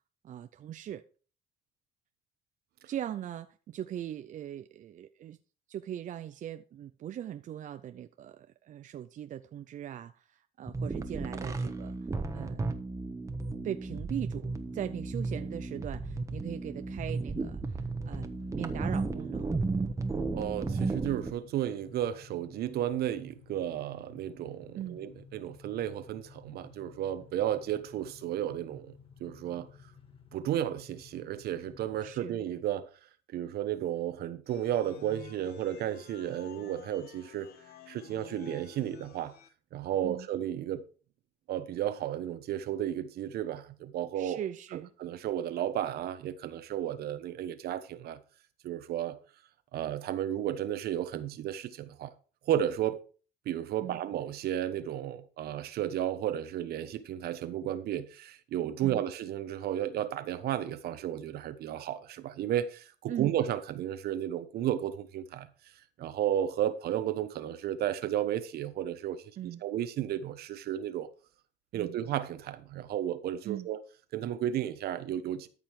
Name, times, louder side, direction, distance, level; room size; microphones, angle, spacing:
voice 1, 0.2-1.0 2.9-5.4 5.7-12.8 13.6-18.3 18.6-19.6 24.8-25.0 32.0-32.4 40.0-40.3 44.1-44.9 53.8-54.0 58.8-59.0 63.1-63.4 69.4-69.6 71.7-72.0 73.4-73.7, right 11 dB, 50° right, 0.6 m, -40 dB
sound 1, 10.7-21.3, right 3 dB, 20° right, 1.2 m, -34 dB
sound 2, 13.8-32.2, left 6 dB, 30° left, 2.2 m, -55 dB
voice 2, 20.3-28.9 29.2-29.7 30.3-32.9 33.3-37.5 37.9-39.3 39.7-40.8 41.5-44.4 45.0-48.2 48.6-49.2 49.7-52.1 52.5-53.0 53.4-65.5 66.0-69.3 69.6-71.1 71.7-73.8 74.1-75.5, right 11 dB, 70° right, 1.1 m, -33 dB
sound 3, 34.5-39.5, left 9 dB, 65° left, 1.2 m, -51 dB
13.5 x 5.4 x 4.8 m
cardioid pair, 110°, 17 cm